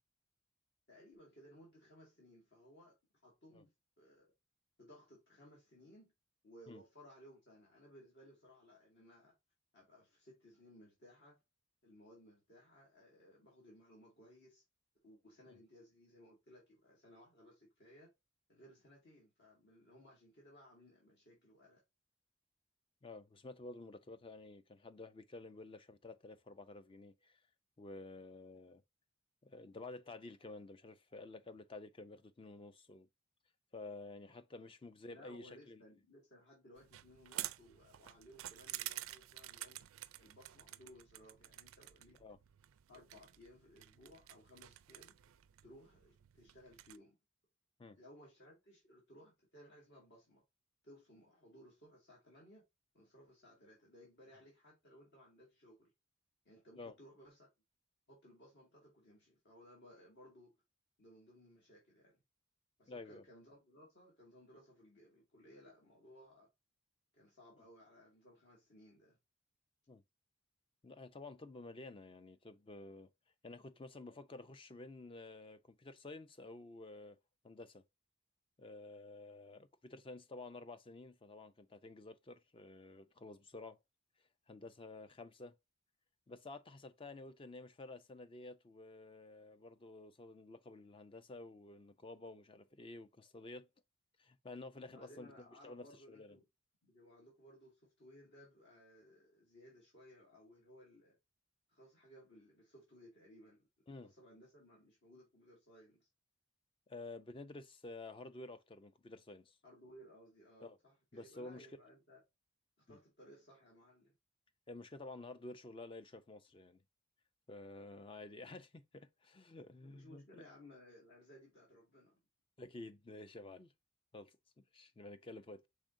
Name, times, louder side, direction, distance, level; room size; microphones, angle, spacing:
voice 1, 0.9-3.0 3.2-4.3 4.8-6.1 6.4-9.3 9.7-11.4 11.8-14.6 15.0-18.1 18.5-21.8 35.0-39.9 40.2-42.2 42.9-45.2 45.6-47.2 47.8-50.4 50.8-52.7 52.9-55.9 56.5-57.5 58.1-60.6 61.0-62.2 62.8-66.5 67.1-69.2 94.9-96.4 96.8-101.2 101.7-103.7 104.0-106.1 109.6-112.2 112.8-114.1 119.8-122.2, equal, 55° left, 1.9 m, -61 dB
voice 2, 23.0-27.4 27.8-28.8 29.4-33.1 33.7-35.8 42.2-42.4 47.8-48.0 56.8-56.9 62.9-63.2 69.9-70.0 70.8-73.1 73.4-77.2 77.4-77.8 78.6-83.8 84.5-85.6 86.3-93.7 94.2-95.3 95.6-96.4 103.9-104.1 106.9-109.6 110.6-110.8 111.1-111.7 112.9-113.0 114.7-116.8 117.5-120.2 122.6-123.7 124.1-125.7, left 2 dB, 25° left, 0.4 m, -51 dB
sound 1, 36.8-47.0, right 15 dB, 70° right, 0.3 m, -50 dB
4.9 x 3.6 x 2.5 m
head